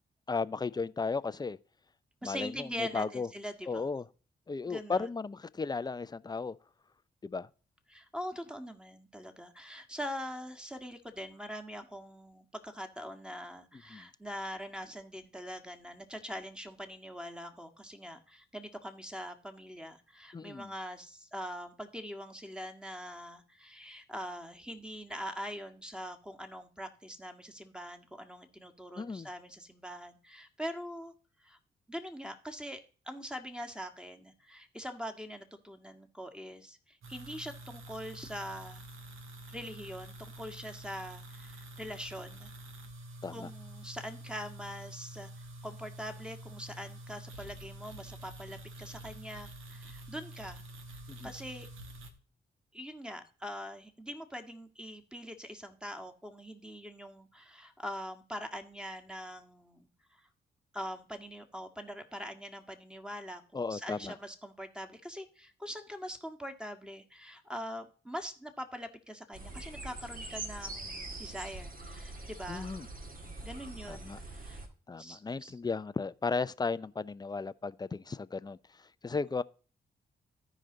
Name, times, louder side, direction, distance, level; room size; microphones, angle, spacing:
voice 1, 0.3-1.6 2.2-3.3 3.7-4.0 4.5-6.6 7.2-7.5 13.9-14.1 20.3-20.7 29.0-29.3 43.2-43.5 51.1-51.3 63.5-64.1 72.5-72.9 73.9-74.2 74.9-78.6 79.0-79.4, left 4 dB, 20° left, 0.5 m, -35 dB
voice 2, 2.2-3.8 4.7-5.1 7.9-31.1 31.4-31.6 31.9-38.8 39.5-42.5 43.3-45.3 45.6-50.6 51.2-51.7 52.7-60.3 60.7-72.8 73.4-74.6 75.0-75.5, equal, 5° right, 1.7 m, -43 dB
sound 1, 37.0-52.1, right 1 dB, 85° right, 1.3 m, -48 dB
sound 2, 69.3-74.7, right 2 dB, 45° right, 2.1 m, -43 dB
13.5 x 5.0 x 3.9 m
supercardioid pair, 45°, 20 cm